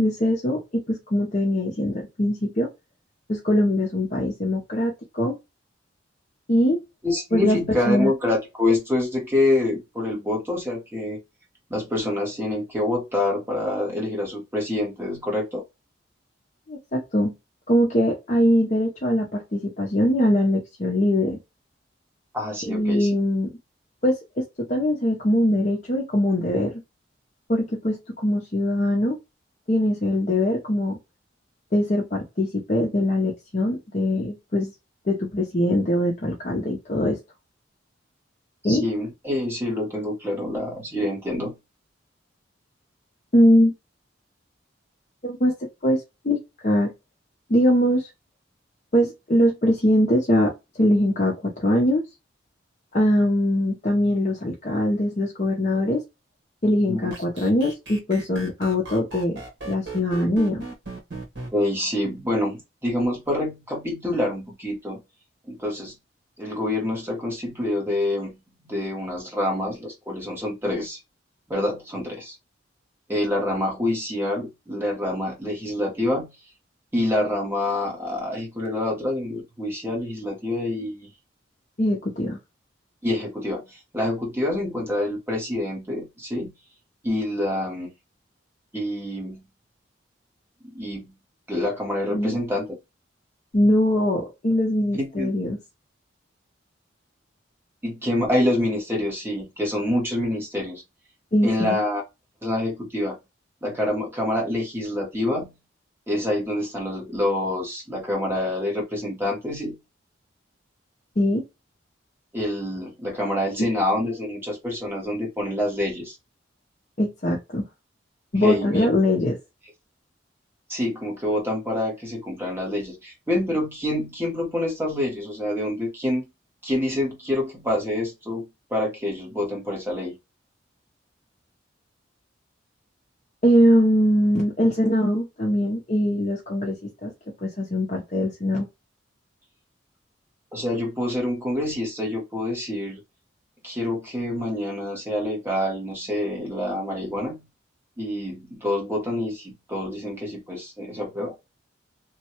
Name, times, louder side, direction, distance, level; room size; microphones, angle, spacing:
voice 1, 0.0-2.7 3.3-5.4 6.5-6.8 7.3-8.1 16.7-17.3 17.7-21.4 22.6-23.5 24.0-24.4 24.7-26.7 27.5-29.2 29.7-31.0 31.7-34.7 35.1-37.2 38.6-38.8 43.3-43.7 45.2-45.5 45.8-46.0 46.2-46.4 46.6-46.9 47.5-48.1 48.9-50.5 50.8-52.0 52.9-56.0 56.6-59.4 59.7-60.6 81.8-82.4 92.0-92.4 93.5-95.6 101.3-101.8 111.2-111.4 117.0-117.7 118.3-119.4 133.4-136.8 137.0-137.1 137.4-138.7, left 1 dB, 40° left, 0.6 m, -22 dB
voice 2, 7.0-11.2 11.7-15.6 22.3-23.1 38.6-41.5 56.9-57.1 61.5-65.0 65.5-65.9 66.4-68.4 68.6-71.0 71.5-72.4 73.1-76.3 76.9-81.1 83.0-86.5 87.0-87.9 88.7-89.4 90.6-91.1 91.5-92.7 94.9-95.3 97.8-100.8 101.4-102.0 102.4-103.2 103.6-105.5 106.1-109.7 112.3-116.2 118.4-118.9 120.7-126.2 126.6-130.2 140.5-143.0 143.6-147.4 148.0-151.3, left 1 dB, 10° right, 1.1 m, -26 dB
sound 1, 57.1-61.5, right 3 dB, 65° right, 1.3 m, -36 dB
3.1 x 2.2 x 2.9 m
head